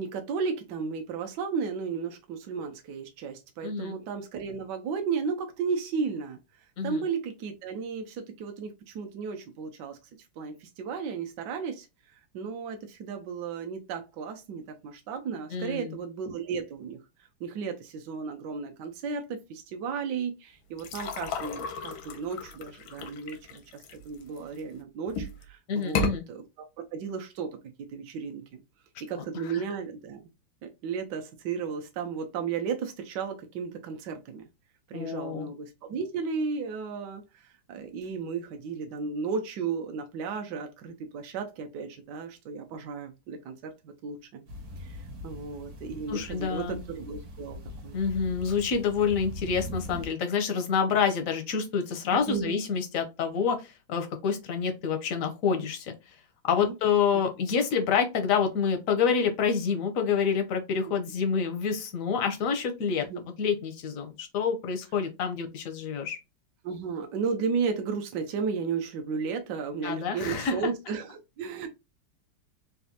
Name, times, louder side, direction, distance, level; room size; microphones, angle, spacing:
voice 1, 0.0-6.4 6.8-10.0 10.4-17.0 17.4-26.7 26.9-28.6 29.0-30.2 30.6-34.5 34.9-44.4 44.8-47.6 47.8-48.0 52.1-52.5 56.6-56.7 63.0-63.2 66.6-71.7, right 5 dB, 70° right, 1.2 m, -34 dB
voice 2, 3.6-4.0 6.8-7.0 15.5-16.0 25.7-26.2 29.2-29.3 34.9-35.5 46.1-46.8 47.9-55.9 56.4-63.1 63.4-66.2 69.8-70.6, left 6 dB, 70° left, 0.8 m, -27 dB
sound 1, 20.8-24.6 25.1-25.5 25.8-26.2, left 3 dB, 90° left, 1.5 m, -33 dB
sound 2, 44.5-50.1, left 1 dB, 50° right, 1.2 m, -41 dB
4.1 x 2.3 x 2.7 m
omnidirectional pair, 2.1 m